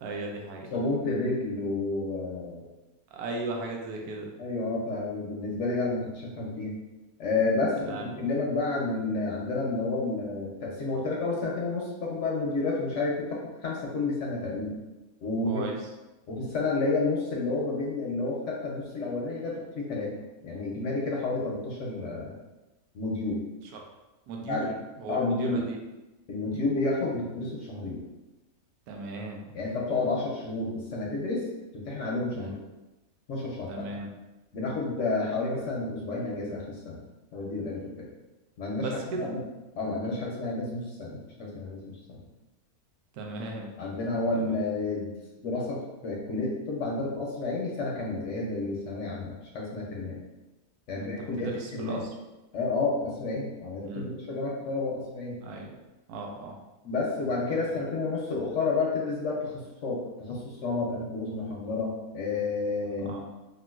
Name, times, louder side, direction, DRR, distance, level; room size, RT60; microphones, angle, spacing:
voice 1, 0.0-0.7 3.1-4.3 7.8-8.4 15.5-15.8 23.7-23.8 24.3-25.8 28.9-30.0 32.3-32.5 33.7-34.1 38.7-39.3 43.1-43.7 44.3-44.5 50.9-52.1 53.8-54.1 55.4-55.8 56.1-56.5 57.5-57.6 63.0-63.2, right 3 dB, 90° right, 1 dB, 1.1 m, -37 dB
voice 2, 0.7-2.7 4.4-6.7 7.2-14.8 15.2-15.6 16.3-20.1 20.4-22.4 22.9-23.4 24.5-24.7 25.1-25.6 26.3-28.0 29.5-31.5 31.7-32.5 33.3-33.7 34.5-37.0 37.3-38.1 38.6-38.9 39.2-39.4 39.8-42.2 43.8-45.1 45.4-50.2 50.9-52.0 52.5-55.4 56.8-63.3, left 3 dB, 65° left, -3 dB, 0.8 m, -30 dB
3.6 x 2.4 x 2.3 m, 1.1 s
omnidirectional pair, 1.6 m